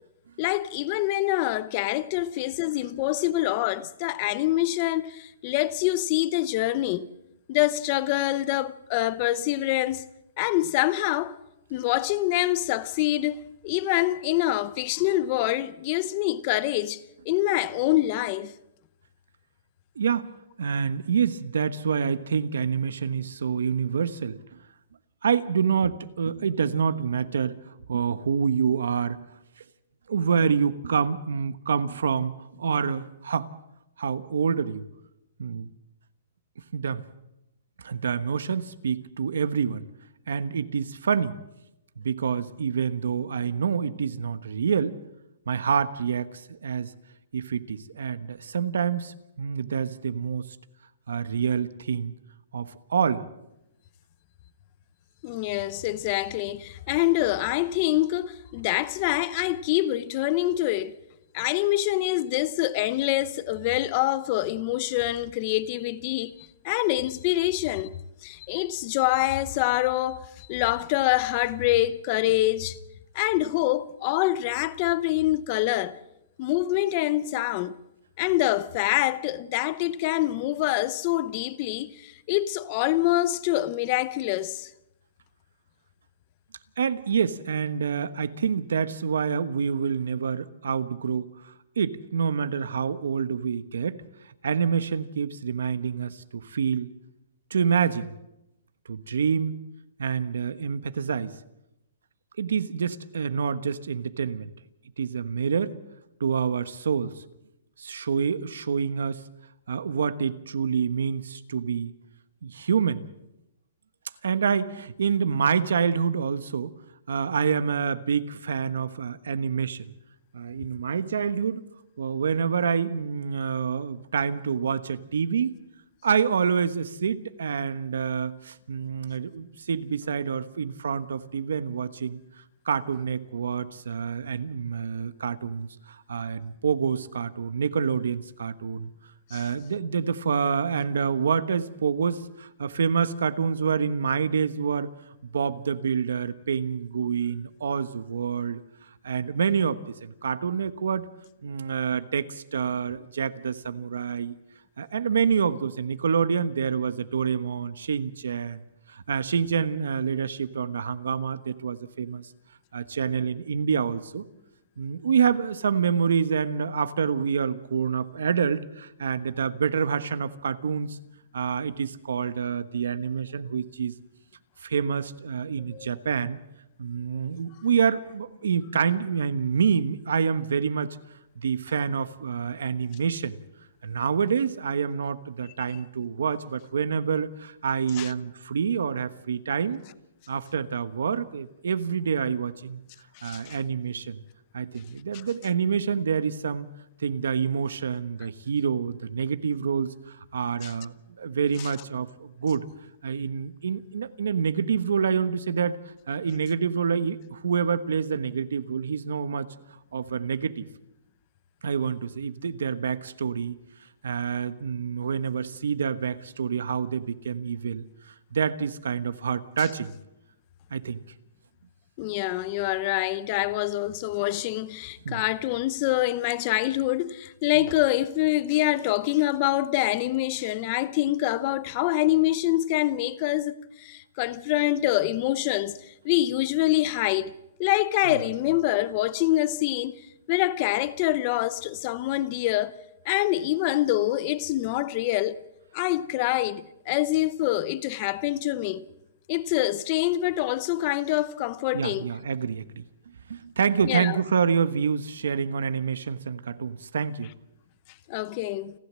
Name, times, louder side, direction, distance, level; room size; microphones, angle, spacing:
voice 1, 0.4-7.1 7.5-10.1 10.4-11.4 11.7-18.5 55.2-61.0 61.3-72.8 73.1-76.0 76.4-77.7 78.2-84.7 139.3-139.4 175.7-175.9 188.0-188.1 193.2-193.6 200.6-200.7 222.0-235.8 236.0-237.3 237.6-239.9 240.3-242.8 243.1-245.4 245.7-248.8 249.3-252.1 253.9-254.2 258.1-258.7, left 16 dB, 30° left, 0.7 m, -25 dB
voice 2, 19.9-20.3 20.6-24.4 25.2-27.6 27.9-29.2 30.1-33.5 34.0-34.9 35.4-35.7 36.7-37.0 37.8-39.9 40.3-41.4 42.0-45.0 45.5-46.9 47.3-50.5 51.1-52.1 52.5-53.3 86.8-94.0 94.4-96.9 97.5-98.1 98.9-99.6 100.0-101.4 102.4-104.5 105.0-105.7 106.2-107.2 107.8-109.2 109.7-111.9 112.4-113.0 114.2-116.7 117.1-119.9 120.3-121.7 122.0-125.6 126.0-132.2 132.6-138.9 139.3-144.9 145.3-148.6 149.0-151.1 151.4-154.3 154.8-162.3 162.7-164.2 164.8-171.0 171.3-174.0 174.6-176.4 176.8-181.0 181.3-183.4 183.8-189.8 190.3-192.8 193.2-194.2 194.5-196.7 197.0-202.7 203.0-205.8 206.1-209.5 209.9-210.7 211.6-213.6 214.0-219.9 220.7-221.0 225.0-225.2 238.0-238.2 251.7-252.8 253.3-257.3, right 6 dB, 85° right, 1.2 m, -27 dB
29.5 x 11.5 x 7.6 m
hypercardioid pair, 170°, 0 cm